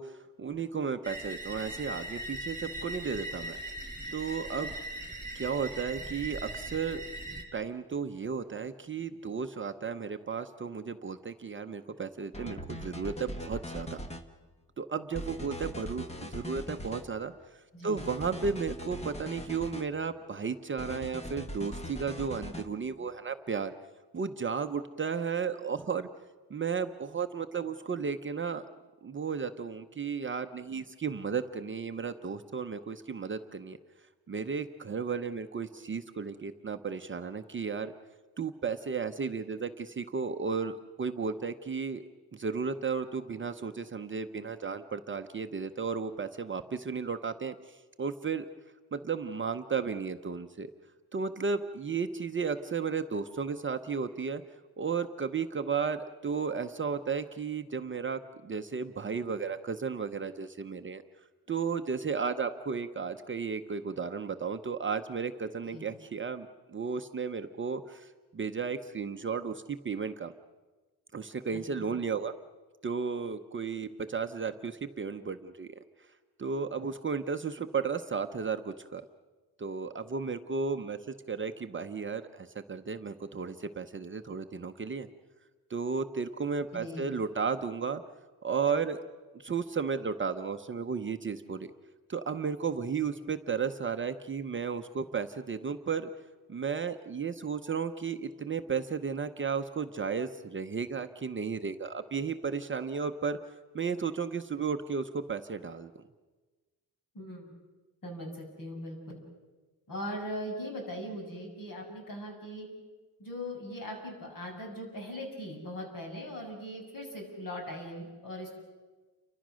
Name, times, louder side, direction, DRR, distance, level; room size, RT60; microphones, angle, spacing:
voice 1, 0.0-3.6 4.1-4.7 5.3-7.0 7.5-14.0 14.8-23.7 24.1-26.1 26.5-28.7 29.0-33.8 34.3-37.9 38.4-42.0 42.3-48.5 48.9-50.7 51.1-54.4 54.8-61.0 61.5-70.3 71.1-72.3 72.8-75.8 76.4-79.0 79.6-85.1 85.7-88.0 88.4-89.0 89.3-91.7 92.1-96.1 96.5-103.4 103.7-105.9, right 5 dB, 30° right, 6 dB, 0.7 m, -34 dB
sound 1, 1.0-7.4, right 1 dB, 10° right, 2.8 m, -40 dB
sound 2, 12.3-14.2 15.2-17.0 18.0-19.9 20.8-22.7, equal, 15° left, 1.2 m, -40 dB
voice 2, 17.7-18.2 65.7-65.8 71.5-72.0 86.7-87.1 107.2-107.5 108.0-109.2 109.9-112.7 113.2-118.5, equal, 55° left, 2 dB, 6.9 m, -40 dB
29.5 x 24.5 x 6.3 m, 1.3 s
wide cardioid pair, 170°, 40 cm